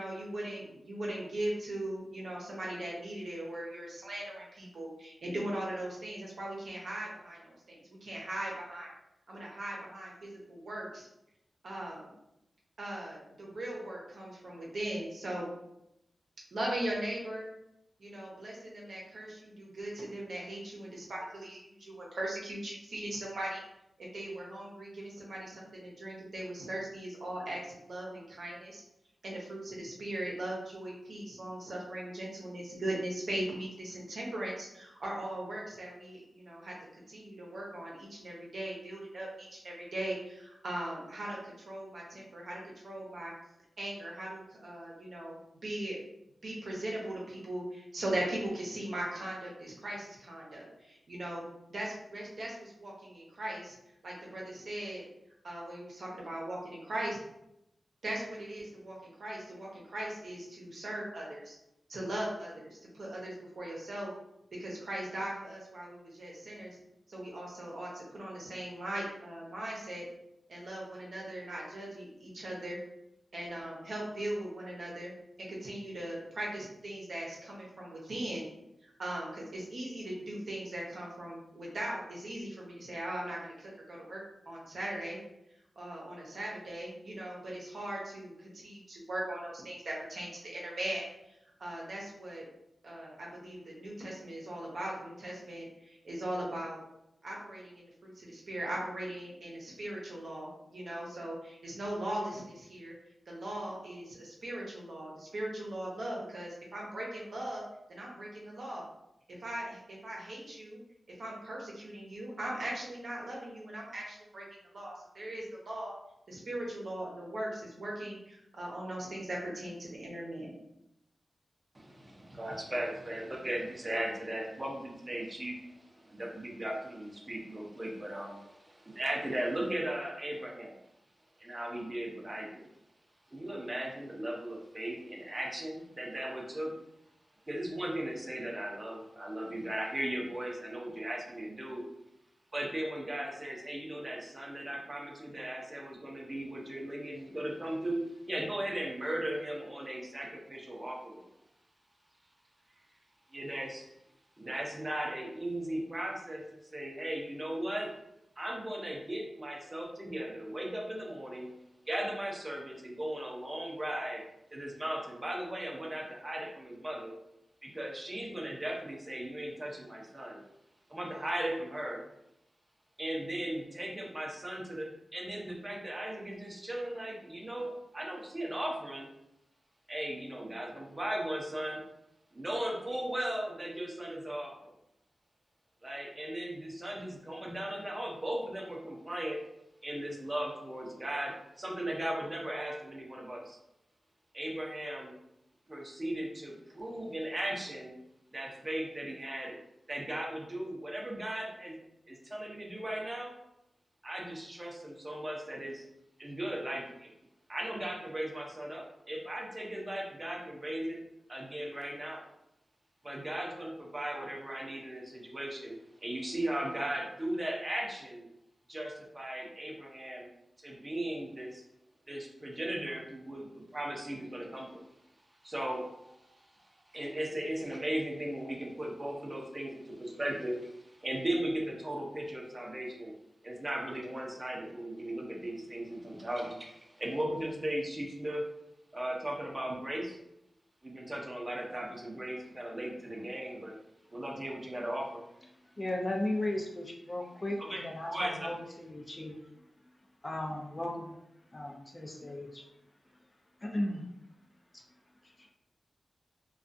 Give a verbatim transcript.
know, you wouldn't you wouldn't give to, you know, somebody that needed it, or you're slandering people and doing all of those things. That's why we can't hide behind those things. We can't hide behind, I'm gonna hide behind physical works. Um, uh, the real work comes from within. So loving your neighbor, you know, blessing them that curse you, do good to them that hate you and despitefully use you and persecute you, feeding somebody if they were hungry, giving somebody something to drink if they was thirsty, is all acts of love and kindness. And the fruits of the Spirit, love, joy, peace, long-suffering, gentleness, goodness, faith, meekness, and temperance are all works that we, you know, have to continue to work on each and every day, build it up each and every day. Um, how to control my temper, how to control my anger, how to, uh, you know, be be presentable to people so that people can see my conduct is Christ's conduct. You know, that's that's what's walking in Christ. Like the brother said uh, when he was talking about walking in Christ, that's what it is to walk in Christ. To walk in Christ is to serve others, to love others, to put others before yourself, because Christ died for us while we were yet sinners. So we also ought to put on the same mind, uh, mindset and love one another, not judge each other, and um, help build with one another, and continue to practice things that's coming from within. Because um, it's easy to do things that come from without. It's easy for me to say, oh, I'm not going to cook or go to work on Saturday, uh, on a Sabbath day, you know, but it's hard to continue to work on those things that pertain to the inner man. Uh, that's what uh, I believe the New Testament is all about. The New Testament is all about operating in the fruits of the Spirit, operating in a spiritual law, you know, so there's no lawlessness here. The law is a spiritual law, the spiritual law of love, because if I'm breaking love, then I'm breaking the law. If I if I hate you, if I'm persecuting you, I'm actually not loving you, and I'm actually breaking the law. So there is the law, the spiritual law, and the works is working uh, on those things that pertain to the inner man. God's fact, man. Look at it, just to add to that. Welcome to today's Chief. I'll definitely give you the opportunity to speak real quick, but um, to add to that, look at uh, Abraham and how he did what I did. Can you imagine the level of faith and action that that would took? Because it's one thing to say that I love, I love you, God. I hear your voice. I know what you're asking me to do. But then when God says, hey, you know that son that I promised you, that I said was going to be what your lineage is going to come through? Yeah, go ahead and murder him on a sacrificial offering. Yeah, that's, that's not an easy process to say, hey, you know what? I'm going to get myself together, wake up in the morning, gather my servants, and go on a long ride to this mountain. By the way, I'm going to have to hide it from his mother, because she's going to definitely say, you ain't touching my son. I'm going to have to hide it from her. And then take up my son to the, and then the fact that Isaac is just chilling, like, you know, I don't see an offering. Hey, you know, God's going to provide one, son, knowing full well that your son is an offering. Like, and then the son just going down on that. Oh, both of them were compliant in this love towards God, something that God would never ask from any one of us. Abraham proceeded to prove in action that faith that he had, that God would do whatever God is, is telling me to do right now. I just trust him so much that it's, it's good. Like, I know God can raise my son up. If I take his life, God can raise it again right now. But God's going to provide whatever I need in this situation. And you see how God, through that action, justified Abraham to being this, this progenitor who would the promised seed was going to come from. So it, it's, a, it's an amazing thing when we can put both of those things into perspective, and then we get the total picture of salvation. And it's not really one-sided when we look at these things in totality. And welcome to the stage, Chief Smith, uh, talking about grace. We've been touching on a lot of topics of grace, kind of late to the game, but we'd love to hear what you got to offer. Yeah, let me read scripture real quick, okay. And then I'll turn it over to you, Chief. Um, welcome um, to the stage.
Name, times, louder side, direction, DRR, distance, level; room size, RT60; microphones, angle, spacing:
voice 1, 0.0-8.9 9.3-11.1 11.6-12.1 12.8-15.5 16.5-17.5 18.0-23.6 24.0-28.8 29.2-36.7 37.1-43.3 43.8-46.0 46.4-51.4 51.7-53.8 54.0-55.0 55.4-57.2 58.0-61.5 61.9-64.1 64.6-66.8 67.1-70.1 70.5-72.8 73.3-78.4 79.0-85.2 85.8-91.3 91.6-92.5 92.8-96.8 97.2-102.9 103.3-107.6 107.9-108.8 109.3-110.8 111.1-114.5 114.7-115.9 116.3-120.6, right 1 dB, 75° right, -3 dB, 0.7 m, -39 dB
voice 2, 121.7-130.8 131.4-132.7 133.3-136.7 137.5-141.8 142.5-148.0 148.3-151.2 153.3-153.9 154.4-157.9 158.4-161.5 161.9-164.2 164.5-167.1 167.6-170.4 170.9-172.0 173.0-174.9 175.1-179.1 179.9-181.8 182.3-184.7 185.8-189.4 189.8-193.6 194.3-195.2 195.7-198.0 198.3-199.6 199.9-201.8 202.1-203.3 204.0-205.8 206.2-207.1 207.5-211.0 211.3-212.3 213.0-215.7 216.0-218.3 218.7-220.3 220.6-221.6 222.1-224.8 225.4-226.5 226.9-233.1 233.4-238.4 238.9-240.2 240.8-243.8 244.1-245.2 247.7-247.8 248.1-248.5, right 1 dB, 30° right, -1 dB, 0.6 m, -37 dB
voice 3, 245.8-249.4 250.2-251.2 251.5-252.7 253.6-254.0 254.7-254.8 255.2-255.5, left 1 dB, 30° left, 1 dB, 0.4 m, -36 dB
2.4 x 2.3 x 2.5 m, 0.84 s
wide cardioid pair, 70°, 0 cm